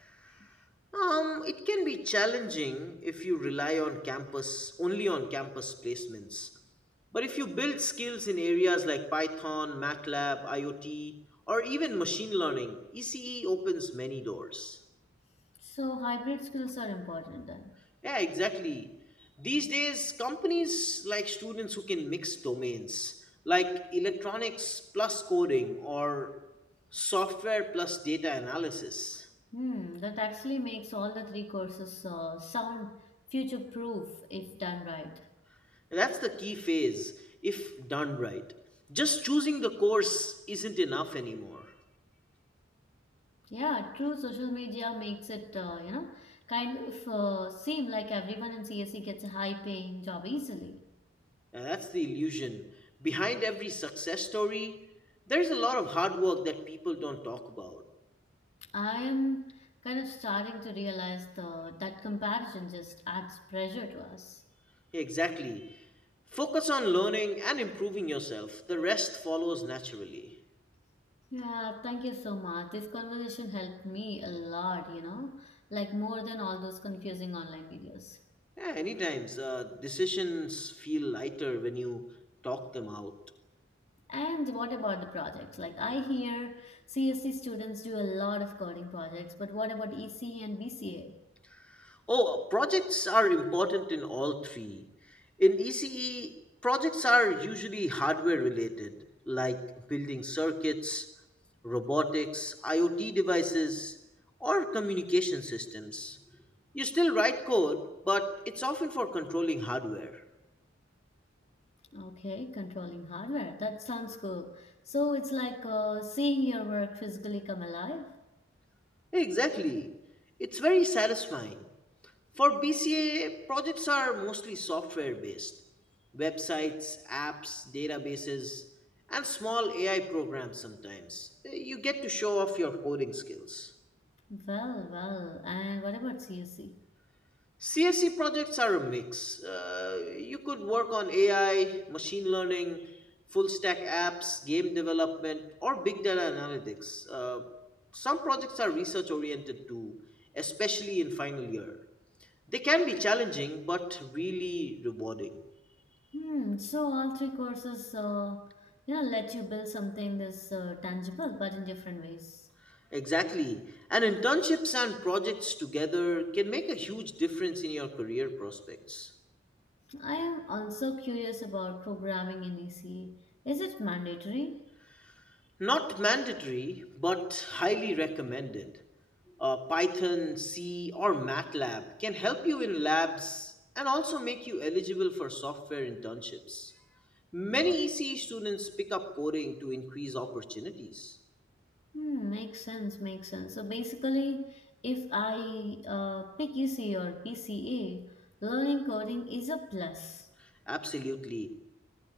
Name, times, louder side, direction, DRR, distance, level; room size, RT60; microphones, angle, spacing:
voice 1, 0.9-6.5 7.1-11.1 11.5-14.8 18.0-18.9 19.4-23.1 23.4-26.3 26.9-29.2 35.9-37.1 37.4-38.4 38.9-41.7 51.5-52.6 53.0-54.8 55.3-57.8 64.9-65.8 66.3-70.3 78.6-82.0 82.4-83.1 91.8-94.8 95.4-96.3 96.6-98.9 99.3-99.6 99.9-101.1 101.6-103.9 104.4-106.2 106.7-110.2 119.1-119.9 120.4-121.7 122.4-125.5 126.1-128.6 129.1-133.7 137.6-142.8 143.3-147.4 147.9-149.9 150.3-151.7 152.5-155.4 162.9-163.6 163.9-169.1 175.6-178.7 179.4-186.7 187.3-191.2 200.7-201.5, left 1 dB, 5° left, 4 dB, 3.0 m, -31 dB
voice 2, 15.6-17.8 29.5-35.3 43.5-50.9 58.7-64.4 71.3-78.2 84.1-91.2 111.9-118.2 134.3-136.8 156.1-162.4 169.9-173.2 173.5-174.6 187.6-187.7 191.9-200.3, left 2 dB, 35° left, 3 dB, 1.9 m, -35 dB
26.0 x 19.0 x 10.0 m, 0.99 s
head